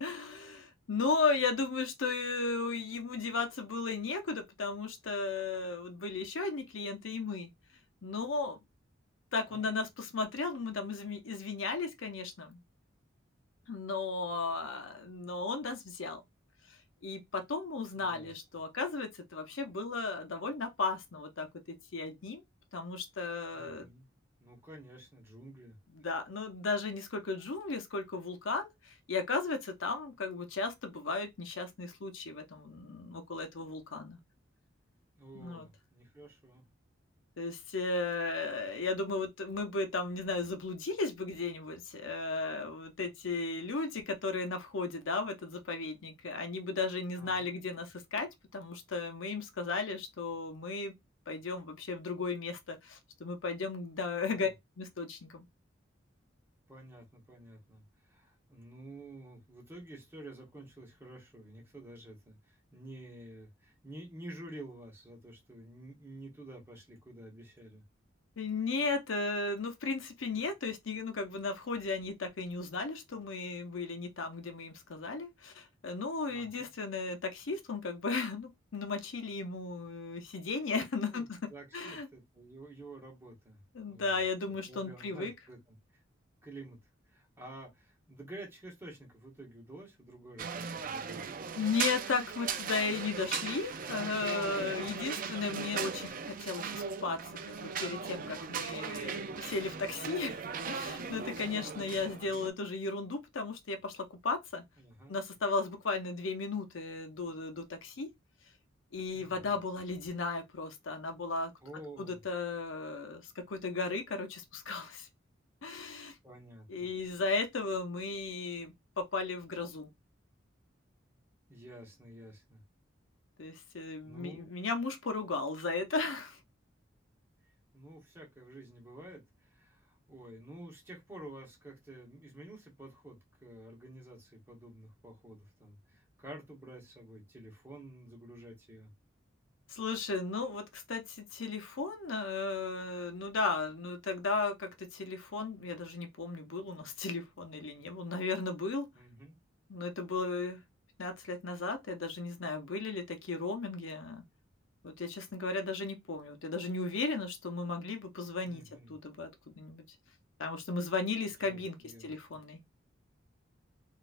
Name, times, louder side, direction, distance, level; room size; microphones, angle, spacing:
voice 1, 0.0-7.5 8.0-8.6 9.3-12.6 13.7-16.2 16.7-16.8 17.0-21.5 21.9-22.4 22.7-23.9 25.9-34.2 35.3-35.7 37.4-48.3 48.5-50.9 51.3-54.5 54.8-55.5 68.4-81.4 81.7-82.1 83.7-85.3 91.6-97.2 97.5-104.6 105.1-108.1 108.9-111.5 112.0-115.1 115.6-116.2 116.7-119.9 123.4-126.4 139.7-148.9 149.7-150.6 151.0-154.2 154.8-158.6 158.9-159.3 159.6-159.8 160.4-161.8 162.0-162.6, left 4 dB, 85° left, 0.7 m, -35 dB
voice 2, 17.9-18.3 23.5-24.1 24.4-25.8 35.2-36.6 47.2-47.6 54.3-54.5 56.7-67.8 76.3-76.7 81.0-83.6 83.9-84.2 84.7-86.0 86.4-86.8 87.1-91.4 98.8-99.3 104.8-105.1 109.1-109.5 111.6-112.2 116.2-116.9 121.5-122.6 124.0-124.5 127.7-138.9 148.9-149.4 158.4-159.0 161.4-162.4, right 1 dB, 15° right, 1.2 m, -50 dB
sound 1, 90.4-102.5, right 6 dB, 45° right, 0.4 m, -38 dB
4.0 x 2.5 x 2.5 m
head